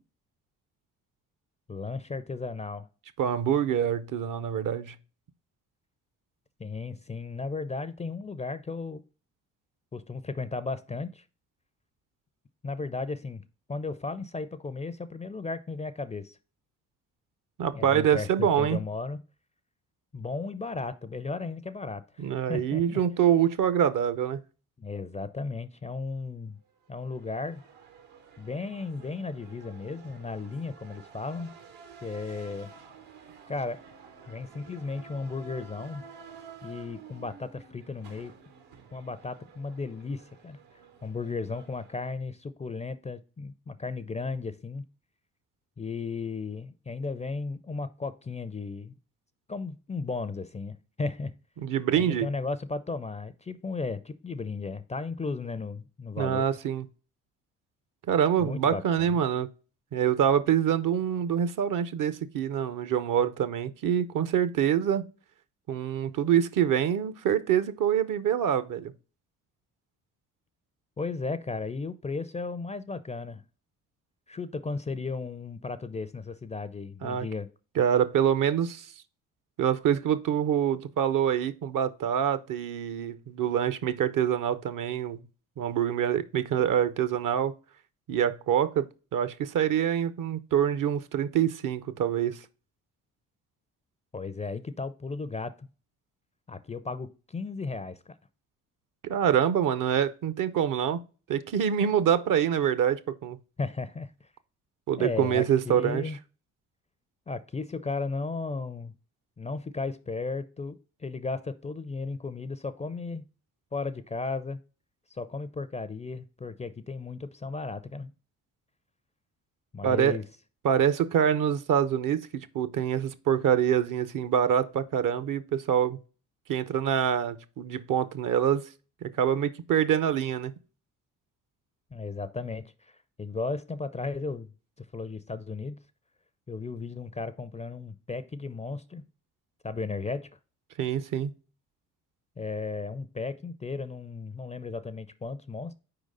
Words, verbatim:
Lanche artesanal. Tipo hambúrguer artesanal, na verdade. Sim, sim. Na verdade, tem um lugar que eu costumo frequentar bastante. Na verdade, assim, quando eu falo em sair para comer, esse é o primeiro lugar que me vem à cabeça. É Rapaz, ali deve ser perto de bom, onde eu hein? moro. Bom e barato. Melhor ainda que é barato. Aí juntou o útil ao agradável, né? Exatamente. É um, é um lugar bem, bem na divisa mesmo, na linha, como eles falam. Que é, cara, vem simplesmente um hambúrguerzão e com batata frita no meio. Uma batata com uma delícia, cara. Um hambúrguerzão com uma carne suculenta, uma carne grande assim. E ainda vem uma coquinha de. Como um bônus, assim, né? De Ainda tem um brinde? negócio pra tomar. Tipo, é, tipo de brinde, é. Tá incluso, né, no, no valor. Ah, sim. Caramba, Muito bacana, hein, bacana. mano? É, eu tava precisando de um, de um restaurante desse aqui no, onde eu moro também, que com certeza, com tudo isso que vem, certeza que eu ia viver lá, velho. Pois é, cara, e o preço é o mais bacana. Chuta quanto seria um, um prato desse nessa cidade aí. Me Ah, diga. cara, pelo menos pelas coisas que tu, tu falou aí, com batata e do lanche meio que artesanal também, o, o hambúrguer meio meio que artesanal e a coca, eu acho que sairia em, em torno de uns trinta e cinco talvez. Pois é, aí que tá o pulo do gato. Aqui eu pago quinze reais, cara. Caramba, mano, é, não tem como não. Tem que me mudar pra aí, na verdade, pra com- poder É, comer esse aqui, restaurante. aqui se o cara não, não ficar esperto, ele gasta todo o dinheiro em comida, só come fora de casa, só come porcaria, porque aqui tem muita opção barata, cara. Pare... Mas Parece o cara nos Estados Unidos que, tipo, tem essas porcariazinhas assim, barato pra caramba, e o pessoal que entra na, tipo, de ponta nelas acaba meio que perdendo a linha, né? é, exatamente. Igual esse tempo atrás, eu, você falou de Estados Unidos, eu vi o vídeo de um cara comprando um pack de Monster, sabe o energético? Sim, sim. É um pack inteiro, não, não lembro exatamente quantos Monster,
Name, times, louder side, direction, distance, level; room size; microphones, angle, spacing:
voice 1, 1.7-2.9 6.6-9.0 9.9-11.2 12.6-13.4 13.7-16.4 17.7-19.2 20.1-23.0 24.8-26.6 26.9-27.6 28.4-31.5 32.0-32.7 33.5-33.8 34.3-36.0 36.6-38.3 38.9-40.6 41.0-44.8 45.8-48.9 49.5-51.3 52.0-56.5 58.4-59.1 71.0-73.4 74.3-77.5 94.1-95.7 96.5-98.1 103.6-104.1 105.0-106.2 107.3-108.9 109.4-113.2 113.7-114.6 115.1-118.1 119.7-120.3 131.9-134.5 134.8-135.8 136.5-139.1 139.6-140.4 142.4-145.8, left 4 dB, 20° left, 0.4 m, -35 dB
voice 2, 3.2-4.9 17.6-18.8 22.2-24.4 51.6-52.3 56.2-56.8 58.1-59.5 59.9-65.0 65.7-68.9 77.0-77.3 77.8-78.9 79.6-85.2 85.6-87.5 88.1-88.9 89.1-92.4 99.0-101.0 101.3-103.4 104.9-106.0 119.8-120.2 120.6-126.0 126.5-128.7 129.0-130.5 140.8-141.3, right 9 dB, 55° right, 0.7 m, -25 dB
sound 1, 26.8-42.2, right 6 dB, 75° right, 1.0 m, -51 dB
4.7 x 3.9 x 5.3 m
hypercardioid pair, 55°, 38 cm